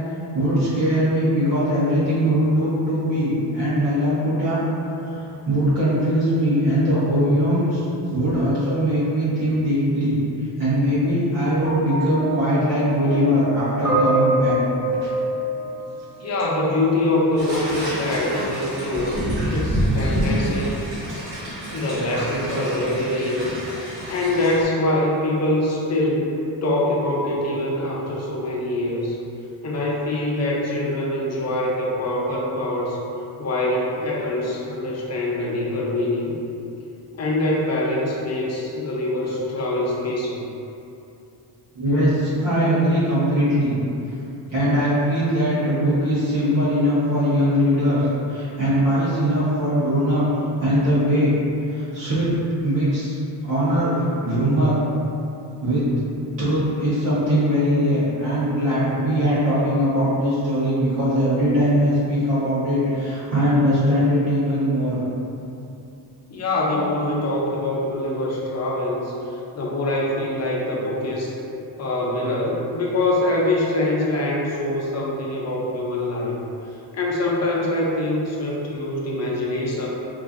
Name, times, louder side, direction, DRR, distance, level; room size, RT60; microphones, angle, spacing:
voice 1, 0.3-4.6 5.0-7.8 8.1-10.1 10.6-14.6 15.0-15.1 41.7-43.8 44.5-50.2 50.6-51.3 51.7-52.3 52.6-53.1 53.4-54.8 55.6-55.8 56.4-65.0, equal, 80° right, -13 dB, 1.4 m, -21 dB
Piano octave melody, 11.6-16.7 17.6-17.8, right 1 dB, 5° right, 0.9 m, -25 dB
voice 2, 16.2-19.2 19.5-20.8 21.7-23.5 24.1-26.3 26.6-29.2 29.6-33.0 33.4-36.4 37.2-40.5 66.3-71.3 71.8-76.4 76.9-79.9, left 1 dB, 40° left, -3 dB, 0.5 m, -24 dB
bath FX, 17.4-24.6, equal, 60° right, 1.2 m, -27 dB
3.0 x 2.5 x 2.4 m, 2.8 s
cardioid pair, 110°, 43 cm